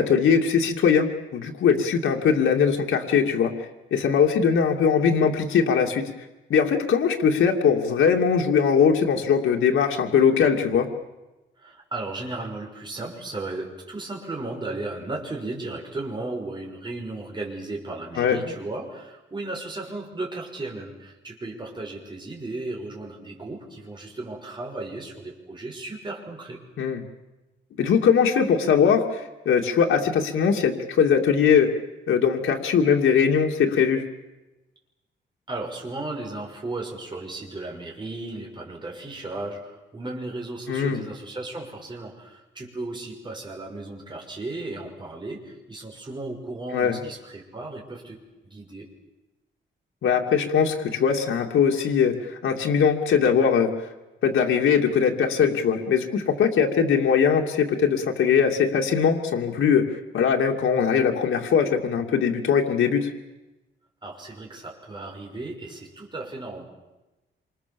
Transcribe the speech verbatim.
atelier, tu sais, citoyen, où du coup elle discute un peu de l'avenir de son quartier, tu vois? Et ça m'a aussi donné un peu envie de m'impliquer par la suite. Mais en fait, comment je peux faire pour vraiment jouer un rôle, tu sais, dans ce genre de démarche un peu locale, tu vois? Alors généralement le plus simple, ça va être tout simplement d'aller à un atelier directement ou à une réunion organisée par la mairie, tu Ouais, vois, ou une association de quartier même. Tu peux y partager tes idées et rejoindre des groupes qui vont justement travailler sur des projets super concrets. mmh. Mais du coup, comment je fais pour savoir, heu, tu vois, assez facilement s'il y a, tu vois, des ateliers, heu dans mon quartier ou même des réunions, c'est prévu? Alors souvent, les infos, elles sont sur les sites de la mairie, les panneaux d'affichage, ou même les réseaux sociaux des Mmh. associations, forcément. Tu peux aussi passer à la maison de quartier et en parler. Ils sont souvent au courant de ce qui Ouais. se prépare et peuvent te guider. Ouais, après je pense que, tu vois, c'est un peu aussi, heu, intimidant, tu sais, d'avoir, heu, en fait, d'arriver et de connaître personne, tu vois? Mais du coup, je pense pas qu'il y a peut-être des moyens, tu sais, peut-être de s'intégrer assez facilement, sans non plus, heu, voilà, même quand on arrive la première fois, tu vois, qu'on est un peu débutant et qu'on débute. Alors c'est vrai que ça peut arriver et c'est tout à fait normal.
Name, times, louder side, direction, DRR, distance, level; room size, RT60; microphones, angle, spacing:
voice 1, 0.0-6.1 6.5-10.9 18.2-18.4 26.8-27.0 27.8-31.7 32.1-34.0 40.7-41.0 46.7-47.0 50.0-53.7 54.2-63.1, left 6 dB, 90° left, 1 dB, 2.7 m, -21 dB
voice 2, 11.6-26.6 35.5-48.2 48.4-48.9 64.0-66.6, right 2 dB, 20° right, 0 dB, 6.0 m, -35 dB
27.5 x 27.0 x 7.2 m, 1.0 s
wide cardioid pair, 160°, 20 cm